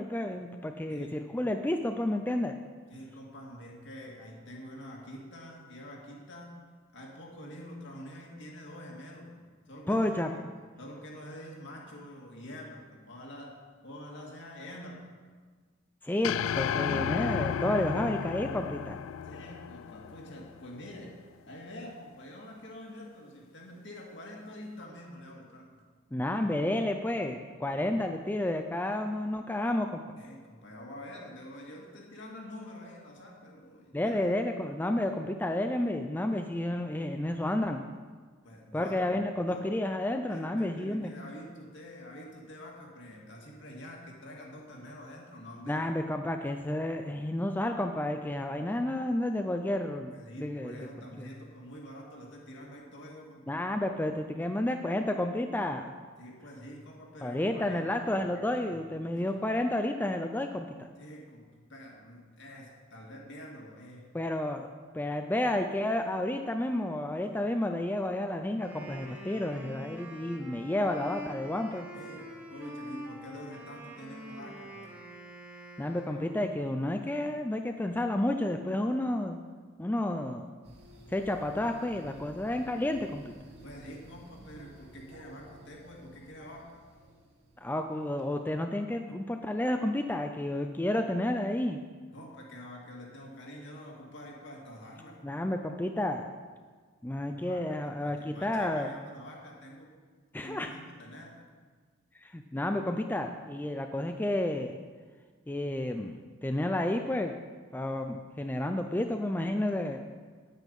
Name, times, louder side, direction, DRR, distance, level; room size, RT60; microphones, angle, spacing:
voice 1, 0.0-2.5 9.9-10.3 16.0-19.0 26.1-30.0 33.9-37.8 38.7-41.1 45.7-50.1 50.4-50.7 51.2-51.3 53.5-55.9 57.2-60.9 64.1-64.7 64.9-71.9 75.8-79.4 79.8-80.5 81.1-83.2 87.6-91.8 95.2-96.3 97.0-98.9 100.3-100.7 102.2-104.8 105.5-107.3 107.7-110.0, left 1 dB, 10° left, 5 dB, 0.4 m, -31 dB
voice 2, 0.9-1.4 2.9-6.6 6.9-10.5 10.8-15.2 19.2-21.2 21.5-25.8 27.9-28.0 30.2-34.2 38.4-39.7 40.3-45.9 50.1-53.6 56.2-59.4 61.0-64.1 71.9-75.0 83.6-86.8 92.1-95.3 97.3-99.9 100.4-101.5, equal, 60° left, -1 dB, 2.1 m, -47 dB
sound 1, 16.2-20.6, left 8 dB, 80° left, 0.3 m, -33 dB
Wind instrument woodwind instrument, 68.5-76.6, equal, 10° right, 1.7 m, -45 dB
sound 2, 80.6-88.3, right 1 dB, 55° right, 2.6 m, -54 dB
9.4 x 9.1 x 5.4 m, 1.5 s
head